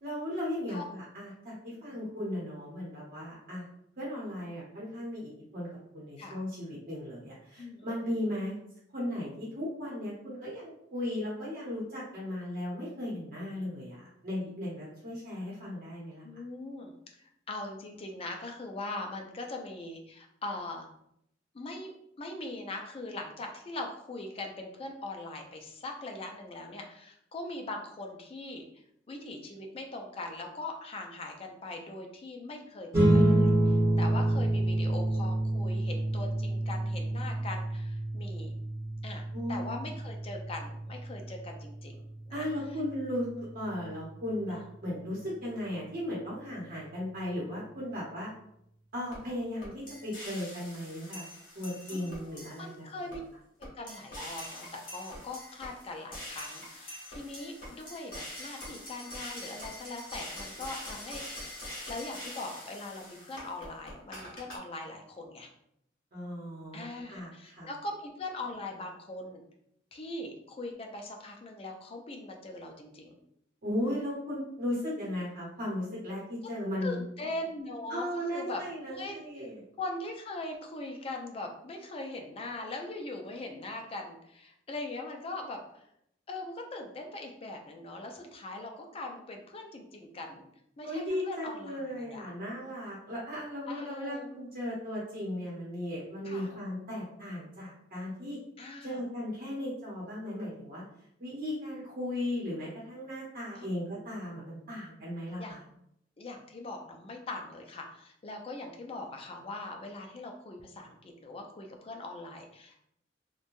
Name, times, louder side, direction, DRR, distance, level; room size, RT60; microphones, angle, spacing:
voice 1, 0.0-3.6 4.0-5.7 5.9-8.5 8.9-16.3 39.3-39.9 42.3-48.3 48.9-51.2 51.5-53.1 66.1-67.7 73.6-77.0 77.9-79.6 90.8-98.4 98.8-100.8 101.2-105.6, left 1 dB, 50° right, -7 dB, 0.8 m, -36 dB
voice 2, 1.7-2.1 6.2-6.4 7.6-8.2 16.2-16.9 17.2-20.9 21.5-28.6 29.1-38.5 39.0-39.2 39.5-42.5 51.9-53.2 53.6-61.5 61.9-65.5 66.7-69.4 69.9-73.2 76.8-78.6 78.9-79.5 79.8-85.8 86.3-90.5 90.8-92.3 93.7-94.3 96.2-96.5 98.6-99.0 103.5-103.7 105.3-105.5 106.2-112.8, left 2 dB, 30° left, 3 dB, 0.4 m, -41 dB
sound 1, 32.9-43.7, right 1 dB, 20° right, 1.0 m, -29 dB
sound 2, 49.1-49.2 49.6-52.7 53.1-53.2 53.6-64.6, left 1 dB, 50° left, 1.2 m, -44 dB
3.0 x 2.2 x 2.5 m, 0.75 s
head